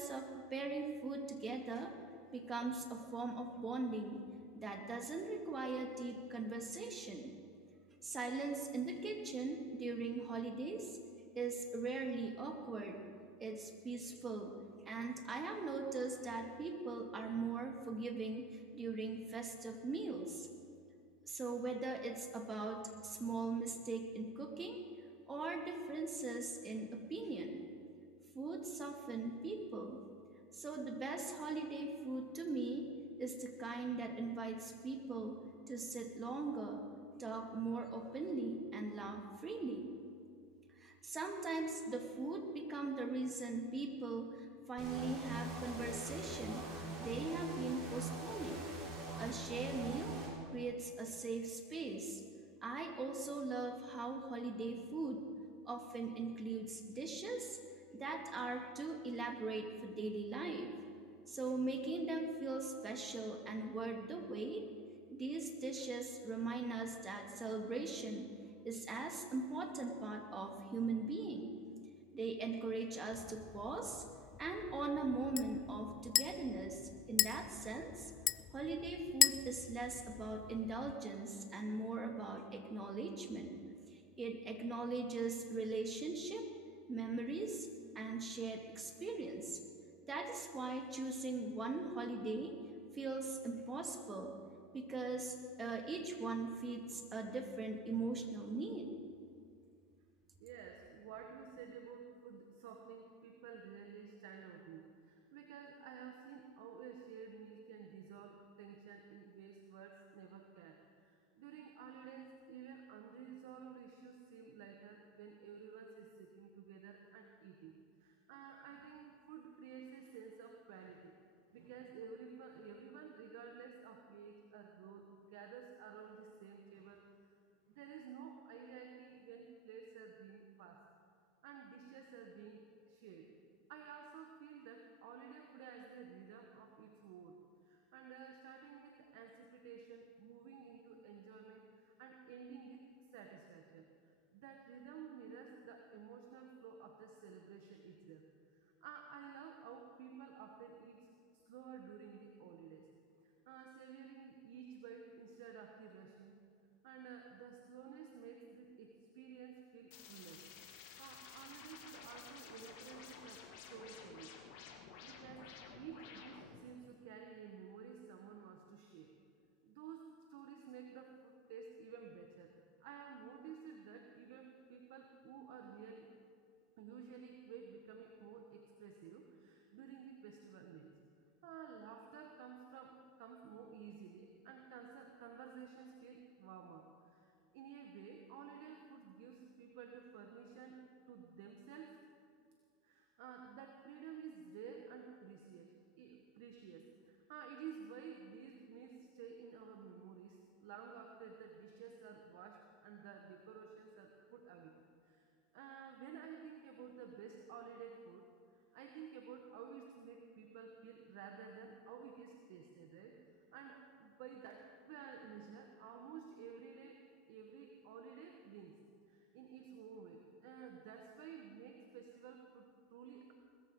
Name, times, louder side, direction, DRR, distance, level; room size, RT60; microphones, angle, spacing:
voice 1, 0.0-1.9 2.3-4.2 4.5-7.3 8.0-11.0 11.4-13.0 13.4-14.6 14.9-20.5 21.3-24.8 25.3-27.7 28.3-30.0 30.5-32.9 33.2-35.4 35.7-36.9 37.2-39.9 40.8-46.6 47.0-48.7 49.2-50.2 50.5-52.2 52.6-55.2 55.7-57.6 57.9-60.7 61.3-64.7 65.1-68.3 68.6-71.6 72.1-74.0 74.4-76.8 77.1-78.1 78.5-83.6 84.2-86.4 86.9-87.7 88.0-89.6 90.1-92.6 92.9-94.3 94.7-99.0, right 3 dB, 25° right, 3 dB, 2.2 m, -41 dB
sound 1, 44.8-50.3, right 2 dB, 45° right, 4.9 m, -44 dB
Glass Tap w Liquid, 73.1-80.9, left 11 dB, 40° left, 0.4 m, -39 dB
voice 2, 100.4-121.2 121.5-127.3 127.7-130.8 131.4-133.3 133.7-137.4 137.6-142.8 143.1-143.9 144.3-148.2 148.5-152.9 153.2-156.4 156.8-160.5 160.8-164.3 165.0-169.1 169.6-172.5 172.8-176.1 176.8-180.9 181.4-192.0 192.8-204.7 205.0-208.3 208.5-213.2 213.5-217.0 217.3-218.8 219.1-223.3, right 7 dB, 70° right, 3 dB, 1.3 m, -53 dB
sound 2, 159.9-166.6, left 7 dB, 70° left, 2.0 m, -54 dB
20.5 x 14.0 x 3.8 m, 2.3 s
hypercardioid pair, 100°, 0 cm